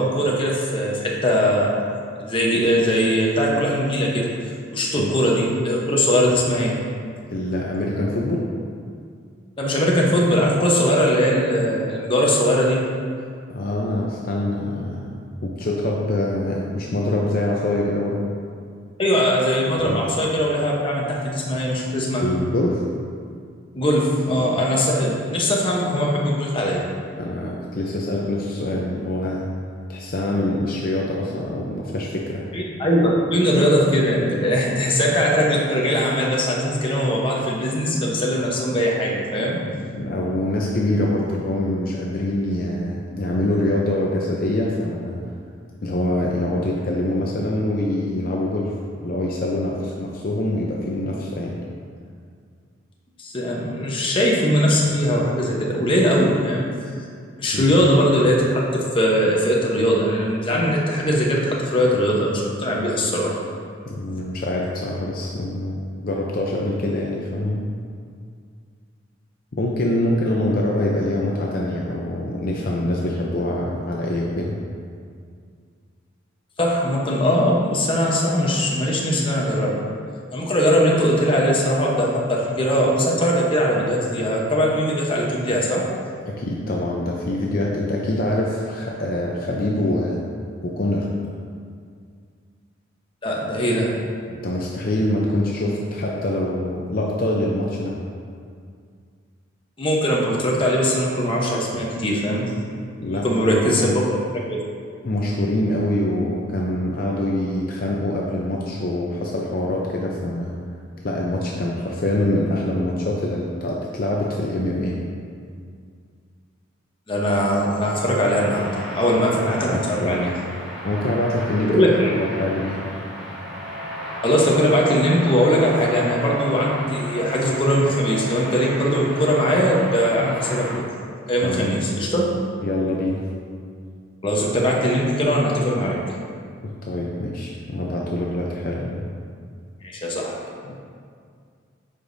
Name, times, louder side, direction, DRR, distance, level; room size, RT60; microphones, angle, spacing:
voice 1, 0.0-1.8 2.2-4.3 4.7-6.7 9.6-12.8 19.0-22.2 23.7-26.8 32.5-39.6 53.2-56.7 57.4-63.3 76.6-79.8 80.3-85.8 93.2-93.9 99.8-102.5 103.0-104.2 104.5-104.6 117.1-120.3 121.6-122.2 124.2-130.8 131.3-132.2 134.2-136.0 139.8-140.3, equal, 25° left, -2 dB, 0.9 m, -20 dB
voice 2, 7.3-8.5 13.5-15.1 15.4-18.2 19.8-20.0 22.2-22.8 27.2-29.5 29.9-32.4 39.6-45.2 45.8-48.7 49.0-51.6 57.5-57.7 63.9-67.7 69.5-74.5 86.3-90.2 90.6-91.1 94.3-98.0 103.0-104.0 105.0-110.5 111.0-115.0 119.6-120.6 120.8-122.8 131.3-131.7 132.6-133.3 136.6-139.1 140.6-140.8, left 1 dB, 50° left, -2 dB, 0.6 m, -24 dB
sound 1, 118.4-130.8, equal, 5° right, 1.5 m, -34 dB
9.5 x 5.0 x 2.7 m, 2.2 s
head